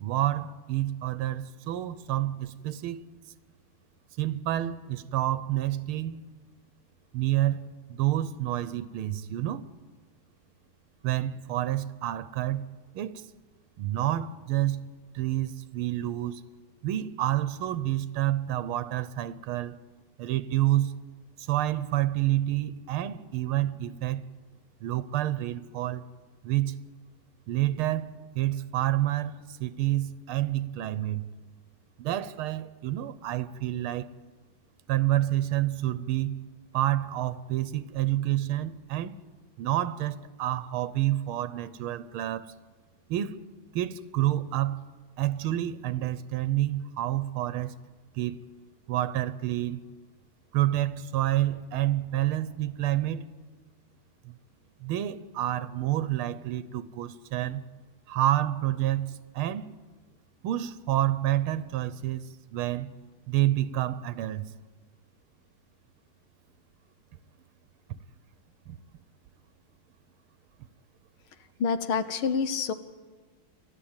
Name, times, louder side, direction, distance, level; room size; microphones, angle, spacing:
voice 1, 0.0-3.0 4.2-6.2 7.1-9.7 11.0-13.2 13.8-14.9 15.1-16.4 16.8-19.8 20.2-21.0 21.4-24.2 24.8-26.1 26.4-26.8 27.5-31.3 32.0-34.1 34.9-36.4 36.7-39.2 39.6-42.5 43.1-43.4 43.7-44.8 45.2-47.8 48.2-48.4 48.9-49.8 50.5-53.3 54.2-54.3 54.8-57.7 58.1-59.7 60.4-62.9 63.3-64.5 67.9-68.0 68.7-68.8, right 14 dB, 85° right, 1.7 m, -28 dB
voice 2, 71.6-72.7, left 5 dB, 75° left, 1.9 m, -27 dB
29.5 x 12.0 x 8.9 m
omnidirectional pair, 2.3 m